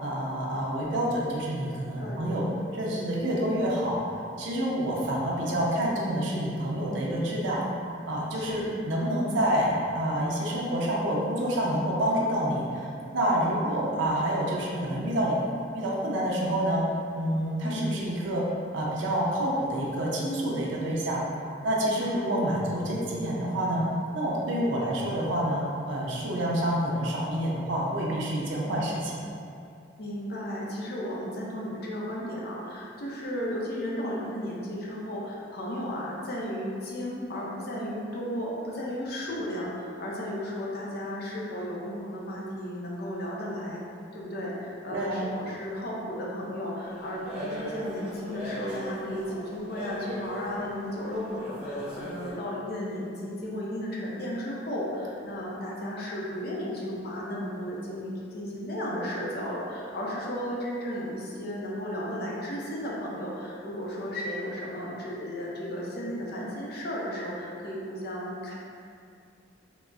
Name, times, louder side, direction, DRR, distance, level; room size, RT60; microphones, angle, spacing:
voice 1, 0.0-2.5 2.7-4.0 4.4-7.6 8.1-15.4 15.7-16.8 17.2-18.4 18.7-21.2 21.6-23.8 24.1-29.2 44.9-45.2, right 1 dB, 85° right, -4 dB, 0.5 m, -28 dB
voice 2, 8.3-8.7 13.6-13.9 17.6-18.0 22.0-22.4 28.6-28.9 30.0-43.8 44.1-68.5, equal, 55° left, -4 dB, 0.5 m, -34 dB
sound 1, 46.8-52.3, equal, 5° right, 1.0 m, -38 dB
3.7 x 2.0 x 2.3 m, 2.5 s
head